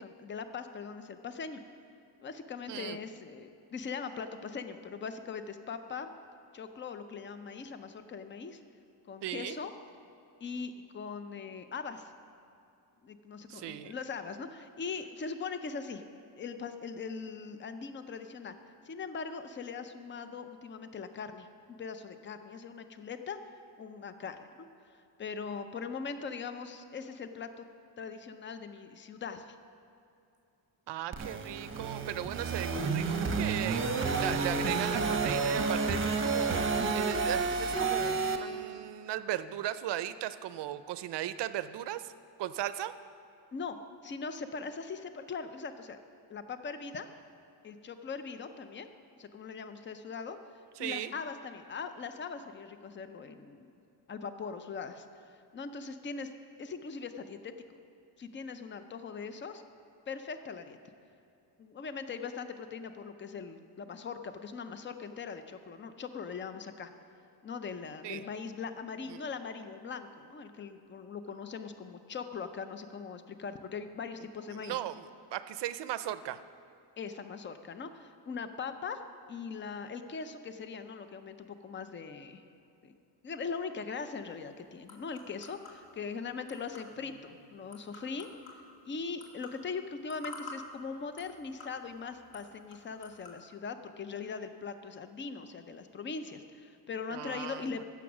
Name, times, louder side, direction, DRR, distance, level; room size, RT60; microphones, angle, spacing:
voice 1, 0.0-1.6 2.2-6.1 6.5-8.6 9.1-9.7 10.4-12.1 13.0-16.0 16.4-18.5 18.8-21.5 21.8-23.4 23.8-24.7 25.2-27.6 28.0-29.6 43.5-43.8 44.0-46.0 46.3-47.1 47.6-48.9 49.2-50.4 50.8-53.7 54.1-56.3 56.6-57.5 58.2-59.6 60.1-60.8 61.6-66.9 67.4-74.8 77.0-79.0 79.3-82.4 82.8-82.9 83.2-88.3 88.8-97.8, left 5 dB, 25° left, 9 dB, 0.5 m, -40 dB
voice 2, 9.2-9.6 13.5-13.9 30.9-42.1 42.4-42.9 50.8-51.1 68.0-68.2 69.1-69.2 74.5-76.4 97.1-97.8, right 12 dB, 65° right, 13 dB, 0.6 m, -37 dB
sound 1, 31.1-38.4, right 4 dB, 25° right, 0.8 m, -30 dB
sound 2, 84.0-93.4, left 2 dB, 55° left, 2.1 m, -52 dB
15.5 x 7.0 x 6.0 m, 2.6 s
wide cardioid pair, 165°, 45 cm